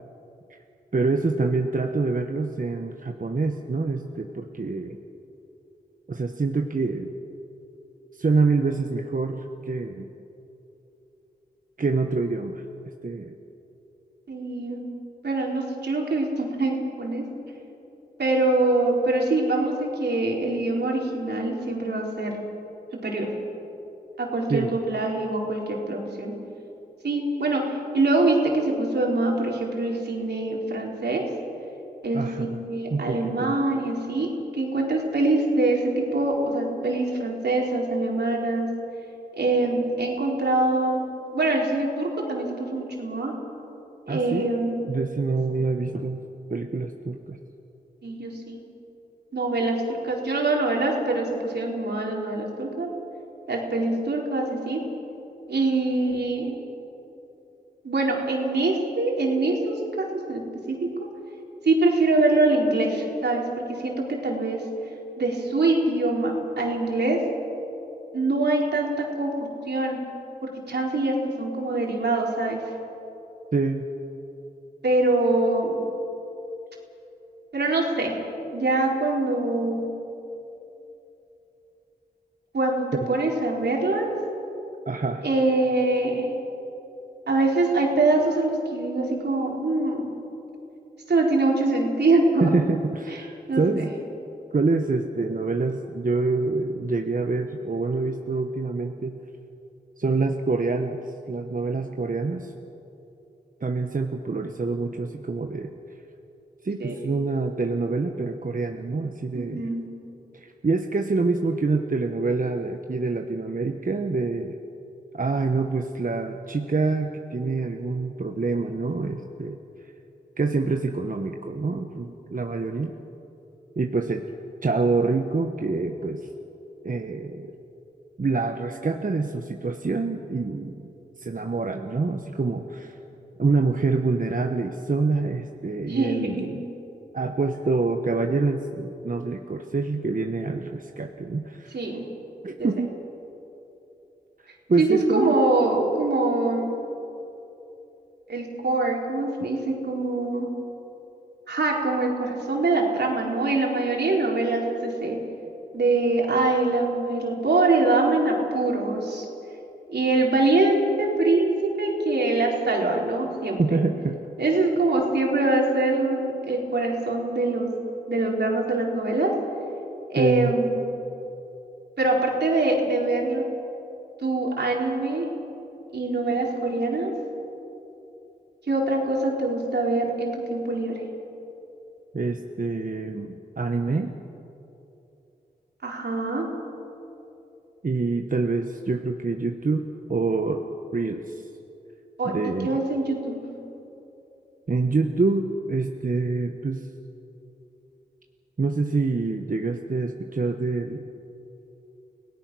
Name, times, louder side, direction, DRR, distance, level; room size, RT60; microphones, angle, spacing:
voice 1, 0.9-5.0 6.1-7.1 8.1-10.1 11.8-12.6 13.0-13.3 24.5-24.8 32.1-32.6 32.9-33.5 44.1-44.5 44.9-46.2 46.5-47.4 73.5-73.9 84.9-85.2 92.4-93.9 94.5-99.2 100.0-101.0 101.3-102.5 103.6-105.7 106.6-109.7 110.3-114.6 115.1-119.6 120.4-122.9 123.8-124.2 124.6-126.2 126.8-127.6 128.2-130.9 131.2-132.9 133.4-136.6 137.1-141.8 142.4-142.9 144.7-145.4 163.6-164.2 170.2-170.6 182.1-184.1 187.8-189.8 190.1-190.6 190.9-191.5 192.2-192.8 194.7-196.9 198.6-201.0, right 3 dB, 55° right, 4 dB, 1.3 m, -26 dB
voice 2, 14.3-14.8 15.2-17.2 18.2-22.3 23.0-23.3 24.2-26.3 27.0-31.2 32.0-35.8 36.1-38.7 39.3-41.0 41.3-43.3 44.1-44.8 48.0-48.6 49.3-52.9 53.5-54.8 55.5-56.6 57.8-59.7 60.3-60.4 61.6-64.6 65.2-66.3 66.6-67.2 68.1-69.3 69.7-70.0 70.7-72.6 74.8-75.8 77.5-78.1 78.5-79.9 82.5-84.1 85.2-86.3 87.3-90.1 91.1-92.5 93.1-93.2 93.5-93.9 106.8-106.9 109.3-109.9 135.9-136.5 139.1-139.2 141.7-142.0 142.6-142.7 144.8-146.7 148.3-150.5 151.5-155.2 155.7-159.3 159.9-161.5 161.8-163.8 164.4-167.7 168.1-169.3 170.1-170.8 172.0-173.4 174.2-175.3 175.9-177.1 178.7-180.9 185.8-186.5 192.2-192.3 192.6-193.4, right 2 dB, 85° right, -1 dB, 4.3 m, -24 dB
29.5 x 18.0 x 6.3 m, 2.9 s
cardioid pair, 45°, 17 cm